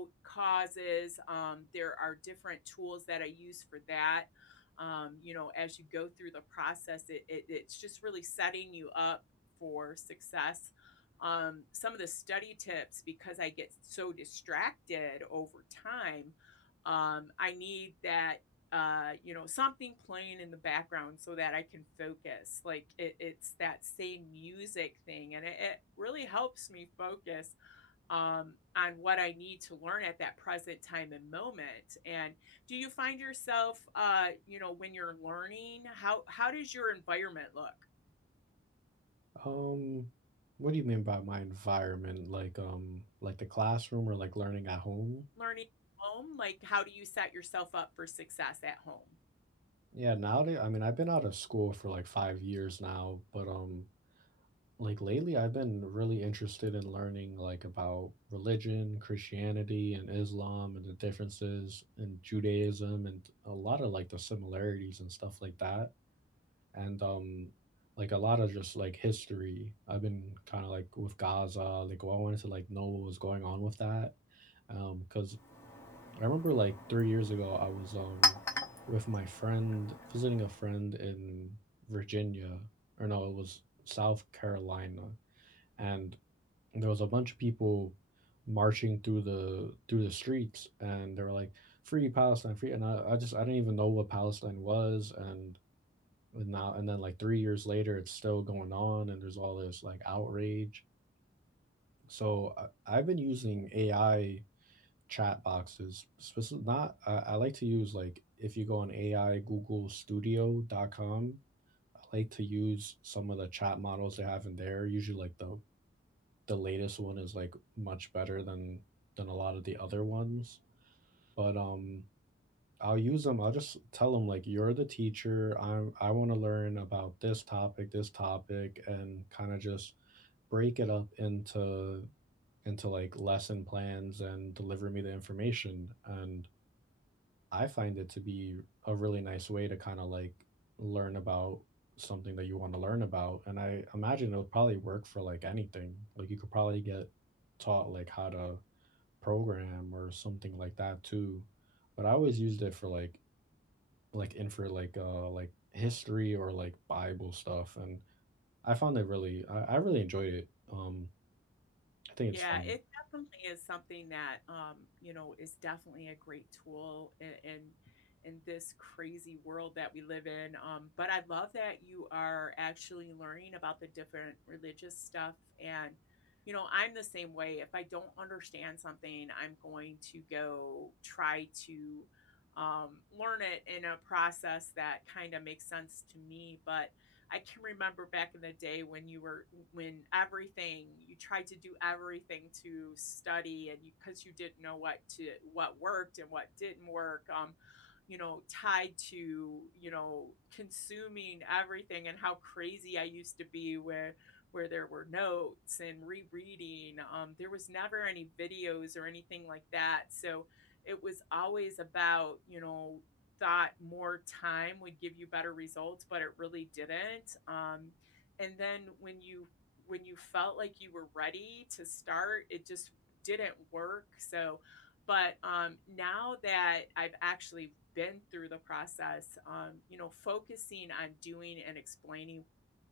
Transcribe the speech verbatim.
causes. Um, there are different tools that I use for that. Um, you know, as you go through the process, it, it, it's just really setting you up for success. Um, some of the study tips, because I get so distracted over time, um, I need that, uh, you know, something playing in the background so that I can focus. Like it, it's that same music thing, and it, it really helps me focus um, on what I need to learn at that present time and moment. And do you find yourself, uh, you know, when you're learning, how how does your environment look? Um, what do you mean by my environment? Like, um, like the classroom or like learning at home? Learning at home, like how do you set yourself up for success at home? Yeah, nowadays, I mean, I've been out of school for like five years now, but um, like lately, I've been really interested in learning like about religion, Christianity, and Islam, and the differences in Judaism, and a lot of like the similarities and stuff like that. And um, like a lot of just like history. I've been kind of like with Gaza, like well, I wanted to like know what was going on with that. Um, because I remember like three years ago, I was um with my friend visiting a friend in Virginia, or no, it was South Carolina, and there was a bunch of people marching through the through the streets, and they were like, "Free Palestine, free!" And I, I just I didn't even know what Palestine was, and and now and then like three years later, it's still going on, and there's all this like outrage. So I, I've been using A I chat boxes. Specific, not I, I like to use like if you go on A I Google Studio dot com. I like to use some of the chat models they have in there. Usually, like the the latest one is like much better than than a lot of the other ones. But um, I'll use them. I'll just tell them like, "You're the teacher. I'm I want to learn about this topic, this topic," and kind of just break it up into into like lesson plans and deliver me the information. And I find it to be a really nice way to kind of like learn about something that you want to learn about. And I imagine it'll probably work for like anything. Like you could probably get taught like how to program or something like that too. But I always used it for like like in for like uh like history or like Bible stuff, and I found it really I, I really enjoyed it. Um I think it's Yeah, fun. it definitely is something that um, you know, is definitely a great tool in, in in this crazy world that we live in. Um, but I love that you are actually learning about the different religious stuff. And you know, I'm the same way. If I don't understand something, I'm going to go try to um, learn it in a process that kind of makes sense to me. But I can remember back in the day when you were when everything you tried to do everything to study, and you because you didn't know what to what worked and what didn't work. Um, you know, tied to, you know, consuming everything, and how crazy I used to be where where there were notes and rereading. Um, there was never any videos or anything like that. So it was always about, you know, thought more time would give you better results, but it really didn't. Um, and then when you when you felt like you were ready to start, it just didn't work. So, but um, now that I've actually been through the process, um, you know, focusing on doing and explaining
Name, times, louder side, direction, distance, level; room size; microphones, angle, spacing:
voice 1, 0.0-9.2 9.6-9.9 10.3-10.6 10.8-10.9 11.2-12.9 13.2-16.6 16.8-18.4 18.7-23.3 23.6-37.7 45.4-45.6 46.0-49.1 162.3-167.7 168.2-175.3 175.6-176.0 176.5-182.1 182.6-185.9 186.1-186.9 187.3-210.4 210.8-213.0 213.4-217.9 218.4-219.5 219.9-222.9 223.2-224.0 224.3-227.7 228.0-232.4, left 5 dB, 80° left, 0.6 m, -39 dB
voice 2, 39.4-40.1 40.6-45.3 49.9-53.9 54.8-65.9 66.7-67.5 68.0-74.1 74.4-75.4 76.1-78.4 78.9-81.6 81.9-82.7 83.0-83.6 83.9-85.1 85.8-86.2 86.7-87.9 88.5-95.5 96.3-100.7 102.1-104.4 105.1-108.1 108.4-111.4 111.9-115.6 116.5-117.5 117.8-118.8 119.2-120.6 121.4-122.0 122.8-132.1 132.7-136.4 137.5-140.3 140.8-141.6 142.0-147.1 147.6-148.6 149.2-151.4 152.0-153.1 154.1-155.5 155.7-158.0 158.6-161.1 162.2-162.7, right 2 dB, 50° right, 0.6 m, -35 dB
Chink clink, 75.3-80.8, left 1 dB, 15° left, 0.7 m, -39 dB
3.2 x 2.0 x 2.9 m
head